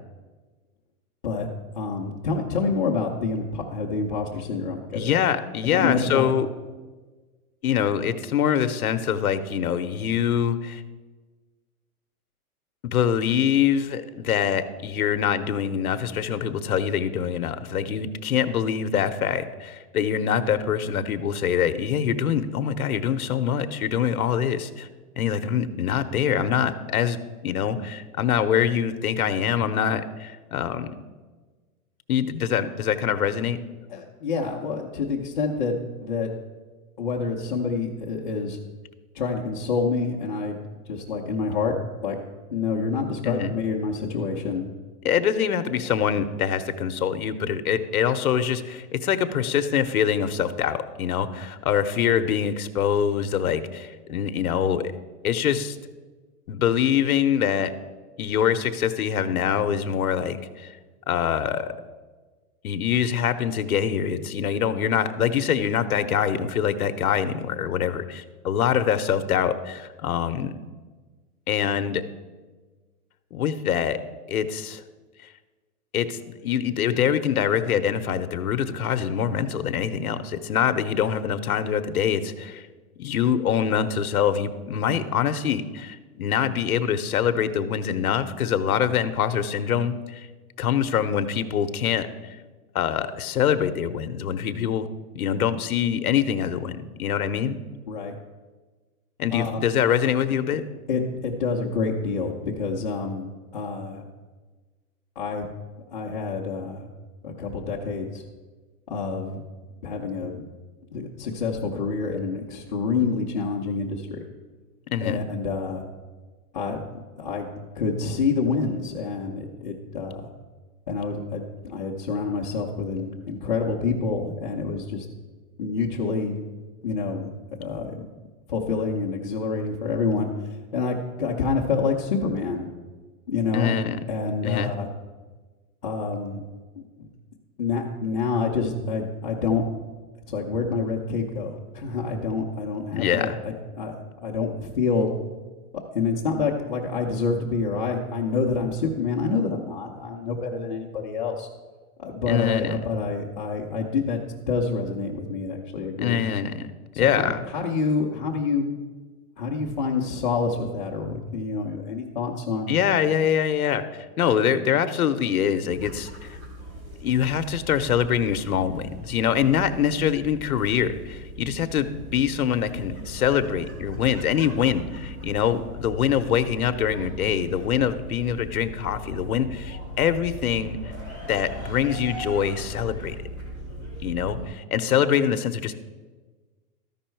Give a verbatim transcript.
But um, tell me, tell me more about the impo- uh, the imposter syndrome. 'Cause Yeah, I think yeah. that's one. So, you know, it's more of the sense of like, you know, you believe that you're not doing enough, especially when people tell you that you're doing enough. Like you can't believe that fact that you're not that person that people say that, yeah, you're doing, oh my God, you're doing so much. You're doing all this. And you're like, I'm not there. I'm not as, you know, I'm not where you think I am. I'm not, um, you, does that, does that kind of resonate? Uh, yeah, well, to the extent that that whether it's somebody i- is trying to console me, and I just like in my heart, like, no, you're not describing me in my situation. It doesn't even have to be someone that has to consult you, but it, it, it also is just, it's like a persistent feeling of self-doubt, you know, or a fear of being exposed, or like, n- you know, it's just believing that your success that you have now is more like, uh, you, you just happen to get here. It's, you know, you don't, you're not, like you said, you're not that guy. You don't feel like that guy anymore or whatever. A lot of that self-doubt. Um, and with that, it's, It's you you- there we can directly identify that the root of the cause is more mental than anything else. It's not that you don't have enough time throughout the day. It's you own mental self. You might honestly not be able to celebrate the wins enough because a lot of the imposter syndrome comes from when people can't uh, celebrate their wins, when pe- people, you know, don't see anything as a win. You know what I mean? Right. And do you, does Um, that resonate with you a bit? it it does a great deal because um, uh, I I had uh, a couple decades of having a successful career in an extremely challenging industry, Hmm. and uh, I I could see the wins, and it, it uh, and I was I, I had surrounded myself with in, incredible people, and it was just mutually, you know, uh, fulfilling and exhilarating for everyone, and I I kind of felt like Superman, you know, Hmm. and uh, Hmm. um, now, now I just I, I don't. It's like, where'd my red cape go? I don't I don't have the Yeah. I I, I don't feel, uh, and it's not like like I deserve to be, or I I know that I'm Superman. I know that I'm not. I'm no better than anybody else. Uh, but I uh, but Hmm. I I I do, that does resonate with me. I actually agree. Hmm. So how do Yeah. how do you how do you how do you find solace with that, or you know, any thoughts on? Yeah, yeah, yeah, yeah. No, there there absolutely is. Like it's you have to start celebrating your small wins, you know, and not necessarily even career. You just have to be someone that can celebrate your wins, any win, you know, the win of waking up during your day, the win of being able to drink coffee, the win, everything that brings you joy, celebrate it, you know, and celebrate in the sense of just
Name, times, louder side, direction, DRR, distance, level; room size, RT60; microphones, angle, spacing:
voice 1, 1.7-5.1 5.6-6.3 33.9-35.8 36.0-36.3 37.0-38.6 39.1-40.6 40.8-41.8 42.0-42.2 42.5-44.7 97.9-98.1 99.3-99.6 100.9-104.0 105.2-105.5 105.9-106.9 107.2-108.2 108.9-109.4 109.8-110.4 110.9-114.2 115.0-115.9 116.5-116.8 117.2-117.5 117.7-120.3 120.9-125.1 125.6-126.4 126.8-127.3 127.6-128.1 128.5-132.7 133.3-133.7 134.1-134.9 135.8-136.4 136.8-137.1 137.6-139.6 140.3-143.3 143.8-145.1 145.7-151.5 152.0-154.2 154.5-156.2 156.9-158.7 159.4-162.8, left 4 dB, 30° left, -4 dB, 0.6 m, -27 dB
voice 2, 4.9-6.5 7.6-10.8 12.8-24.9 25.2-30.9 32.1-33.6 43.2-43.5 45.0-54.9 55.2-55.8 56.5-57.7 58.2-60.7 61.1-61.7 62.6-70.5 71.5-72.0 73.3-74.0 74.3-74.8 75.9-82.7 83.0-90.3 90.6-92.1 92.7-94.9 95.1-97.6 99.2-100.6 114.9-115.2 133.5-134.0 134.4-134.7 142.9-143.4 152.3-152.8 156.0-157.4 162.7-166.1 167.0-180.8 181.2-183.2 184.0-185.8, left 8 dB, 70° left, 11 dB, 0.8 m, -24 dB
sound 1, 165.7-184.5, equal, 20° right, 2.3 m, -39 dB
13.5 x 5.4 x 4.4 m, 1.3 s
hypercardioid pair, 170°, 46 cm